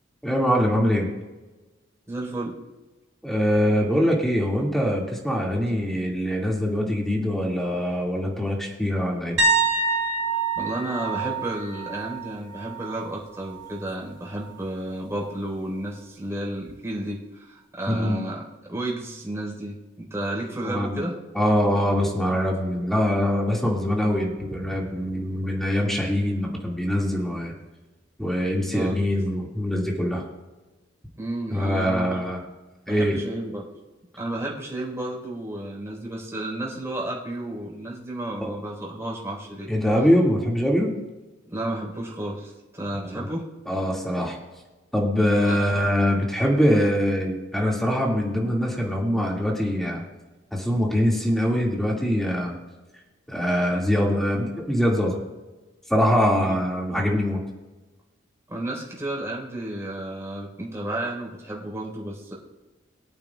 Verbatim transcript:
ايه يا معلم عامل ايه؟ زي الفل. أه بقول لك ايه، هو انت بتسمع اغاني اللي نازله دلوقتي جديد ولا ولا انت مالكش فيها ولا ايه؟ والله انا بحب الايام دي، يعني بحب الراب اكتر وكده، يعني بحب آه، بابلو والناس اللي هي الجيل دي. مم. آه ويجز، الناس دي. انت ليك في الراب اه وكده؟ اه اه بسمع الراب من لا لا، بسمع من زمان قوي الراب من, من ايام شاهين لما كان بينزل و... وام سي اه. امين والناس دي كلها. امم انا آه بحب ايه. شاهين برضه. انا بحب شاهين برضه والناس دي، بس الناس اللي هو ابيو والناس دي ما ما بطيقهاش، ما اعرفش ليه. انت ابيو ما بتحبش ابيو؟ لا، ما بحبوش خالص. انت اه بتحبه؟ آه، الصراحه. طب آه بتحب آه انا الصراحه من ضمن الناس اللي هم دلوقتي آه، حاسسهم واكلين السين قوي دلوقتي. آه آه زياد آه زياد زازا صراحة، آه، عاجبني موت. والناس كتير الايام دي آه، متابعاه يعني وبتحبه برضه، بس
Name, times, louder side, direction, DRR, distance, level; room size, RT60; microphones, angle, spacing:
voice 1, 0.2-1.1 3.2-9.4 17.9-18.2 20.6-21.0 21.3-27.5 28.2-30.2 31.5-32.4 32.9-33.2 38.4-38.5 39.7-41.0 43.0-43.1 43.7-44.4 44.9-50.0 50.5-52.5 53.3-55.2 55.9-57.4, equal, ahead, -2 dB, 2.2 m, -23 dB
voice 2, 2.1-2.5 10.6-18.4 18.7-21.2 28.7-28.9 31.2-32.2 32.9-33.7 34.2-39.7 41.5-43.5 45.5-45.6 56.4-56.6 58.5-62.3, right 1 dB, 15° right, -3 dB, 4.3 m, -32 dB
sound 1, 9.4-13.1 13.4-13.8 16.7-16.8, right 3 dB, 75° right, 1.0 m, -26 dB
23.0 x 8.7 x 2.4 m, 1.2 s
head